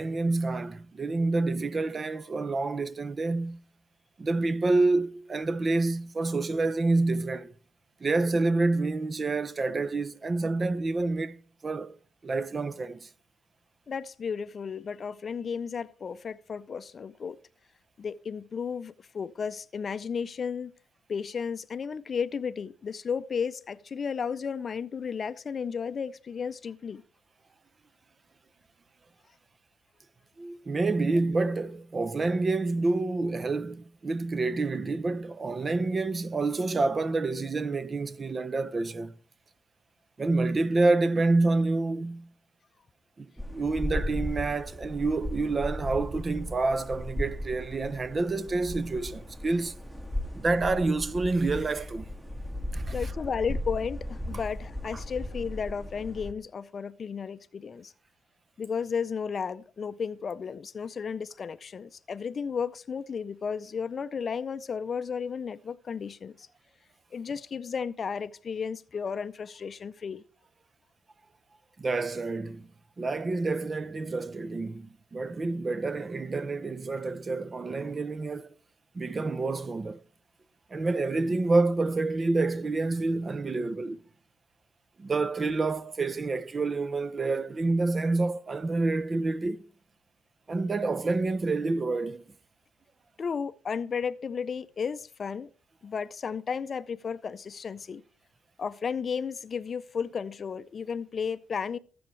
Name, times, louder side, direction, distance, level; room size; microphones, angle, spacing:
voice 1, 0.0-3.6 4.2-7.5 8.0-11.4 11.6-11.9 12.2-13.1 30.4-39.1 40.2-42.3 43.2-49.8 50.3-52.1 52.7-52.9 71.8-72.7 73.0-78.5 78.9-80.0 80.7-84.0 85.0-89.7 90.5-92.2, right 3 dB, 30° right, 0.6 m, -28 dB
voice 2, 13.9-17.4 18.0-20.7 21.1-27.0 52.9-57.9 58.6-66.5 67.1-70.2 93.2-95.5 95.8-98.0 98.6-101.8, left 6 dB, 45° left, 0.5 m, -33 dB
sound 1, 43.4-56.3, left 1 dB, 10° right, 1.6 m, -36 dB
20.5 x 7.8 x 3.2 m
cardioid pair, 90°, 0 cm